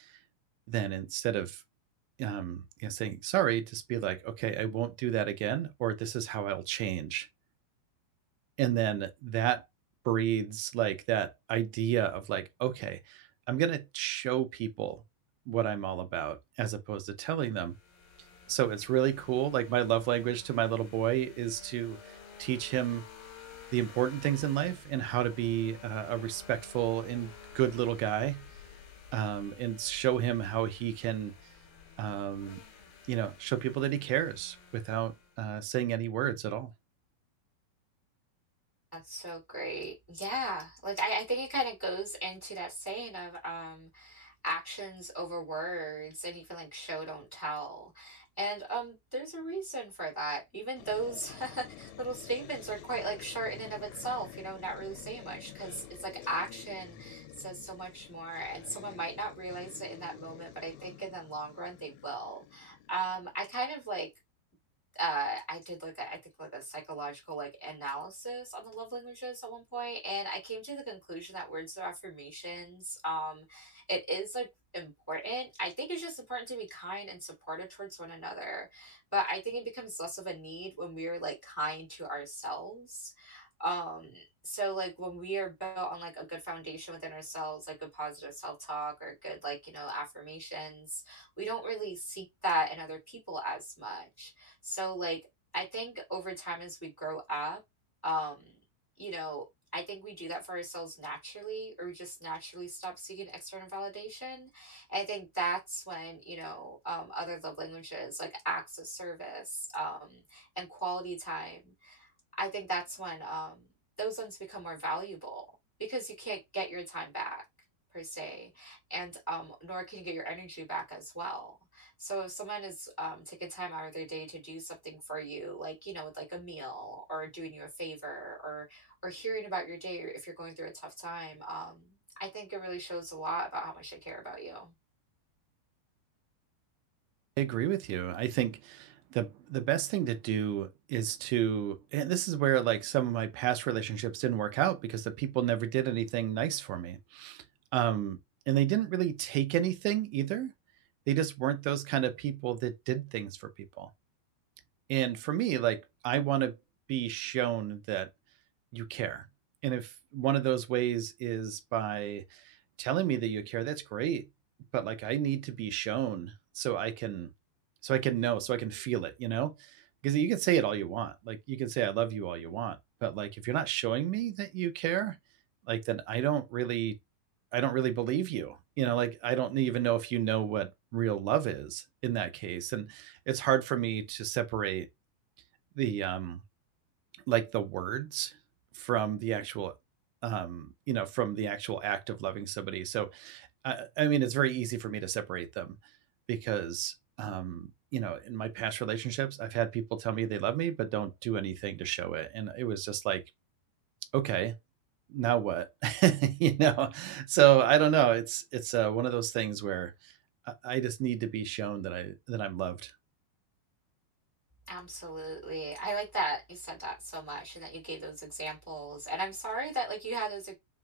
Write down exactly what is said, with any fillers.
then instead of um, you know, saying sorry, just be like, okay, I won't do that again, or this is how I'll change. And then that breeds like that idea of like, okay, I'm going to show people what I'm all about as opposed to telling them. So it's really cool. Like my love language to my little boy is to teach him the important things in life and how to be uh, a respectful and good little guy, um, and show him how he can, um, you know, show people that he cares without uh, saying any words at all. That's so great. Yeah. Like I, I think it kind of goes into that saying of um actions over words and even like show don't tell. And um there's a reason for that. Even those little statements are quite like short in and of itself, you know, not really saying much because it's like action says so much more and someone might not realize it in that moment, but I think in the long run they will. Um I kind of like uh, I did like a, I think like a psychological like analysis on the love languages at one point, and I came to the conclusion that words of affirmations, um, it is like important. I think it's just important to be kind and supportive towards one another, but I think it becomes less of a need when we're like kind to ourselves. Um, so like when we are built on like a good foundation within ourselves, like a positive self-talk or good like, you know, affirmations, we don't really seek that in other people as much. So like I think over time as we grow up, um, you know, I think we do that for ourselves naturally, or we just naturally stop seeking external validation. I think that's when, you know, um, other love languages like acts of service, um, and quality time, I think that's when um, those ones become more valuable because you can't get your time back per se, and um, nor can you get your energy back as well. So if someone is um, taking time out of their day to do something for you, like you know, with like a meal or doing you a favor or or hearing about your day, or if you're going through a tough time, um, I think it really shows a lot about how much they care about you. I agree with you. I think the the best thing to do is to, and this is where like some of my past relationships didn't work out because the people never did anything nice for me. Um, and they didn't really take anything either. They just weren't those kind of people that did things for people. And for me, like I want to be shown that you care. And if one of those ways is by telling me that you care, that's great. But like I need to be shown so I can so I can know, so I can feel it, you know? Because you can say it all you want. Like you can say I love you all you want. But like if you're not showing me that you care, like then I don't really I don't really believe you. You know, like I don't even know if you know what real love is in that case. And it's hard for me to separate the um like the words from the actual um you know from the actual act of loving somebody. So I, I mean it's very easy for me to separate them because um you know in my past relationships I've had people tell me they love me but don't do anything to show it, and it was just like, okay, now what? you know so I don't know, it's it's uh, one of those things where I I just need to be shown that I that I'm loved. Absolutely. I like that you said that so much and that you gave those examples. And I'm sorry that like you had those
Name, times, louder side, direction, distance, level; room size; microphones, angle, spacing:
voice 1, 0.7-1.6 2.2-7.3 8.6-9.7 10.1-15.0 15.5-17.7 18.5-23.0 23.7-28.4 29.1-31.3 32.0-32.6 33.1-36.7 137.4-147.4 147.7-148.2 148.5-150.5 151.1-153.9 154.9-156.6 156.9-158.1 158.7-159.3 159.6-164.3 164.7-167.3 167.8-169.7 170.0-175.2 175.7-177.0 177.5-184.9 185.8-186.4 187.3-188.4 188.8-189.7 190.2-195.7 196.3-203.2 204.1-204.6 205.1-210.1 210.5-212.9, right 12 dB, 85° right, 2.8 m, -30 dB
sound 1, 17.6-35.4, left 6 dB, 65° left, 2.4 m, -52 dB
voice 2, 38.9-64.1 64.9-74.5 74.7-95.2 95.5-97.6 98.0-98.6 99.0-99.4 99.7-112.1 112.4-113.6 114.0-115.4 115.8-117.4 117.9-134.7 214.7-220.5, right 2 dB, 15° left, 0.8 m, -37 dB
sound 2, 50.8-63.7, left 11 dB, 85° left, 2.8 m, -50 dB
7.3 x 2.5 x 2.3 m
omnidirectional pair, 5.1 m